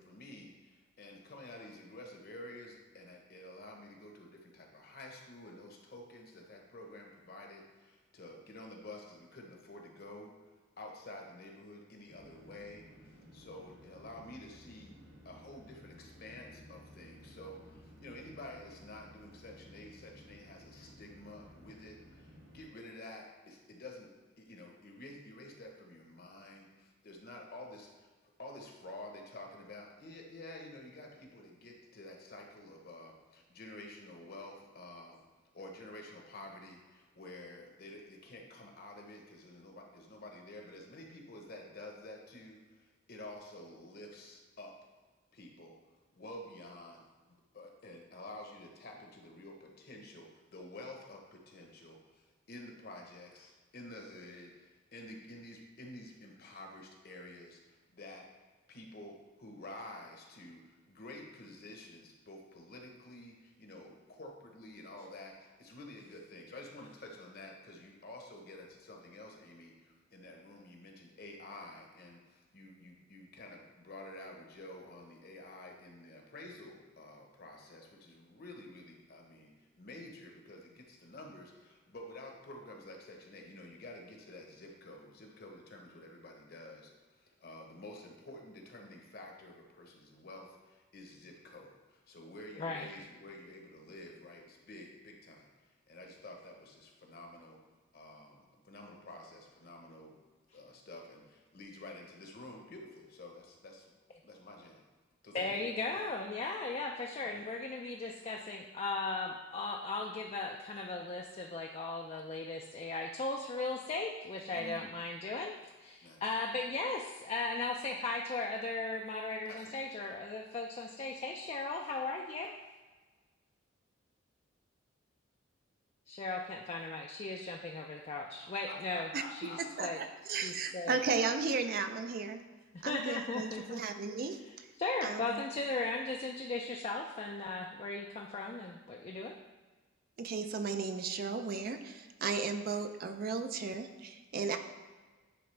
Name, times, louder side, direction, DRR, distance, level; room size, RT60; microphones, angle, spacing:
voice 1, 0.0-10.3 10.8-15.0 15.2-28.1 28.4-35.2 35.5-44.8 45.3-45.8 46.2-47.1 47.5-58.3 58.7-97.6 97.9-100.2 100.5-103.9 104.2-104.8 105.2-106.0 107.2-107.5 114.5-114.9 116.0-116.2 119.5-119.7 128.4-129.9, left 1 dB, 55° left, 1 dB, 1.0 m, -50 dB
sound 1, 12.1-22.6, equal, 65° right, 1.5 m, -56 dB
voice 2, 105.3-115.5 115.8-122.5 126.1-131.0 132.9-133.8 134.5-139.3, left 3 dB, 30° left, 1 dB, 0.4 m, -37 dB
voice 3, 129.8-132.4 132.8-134.7 135.0-135.4 140.2-144.6, right 4 dB, 50° right, 8 dB, 0.4 m, -35 dB
10.0 x 3.4 x 3.3 m, 1.3 s
head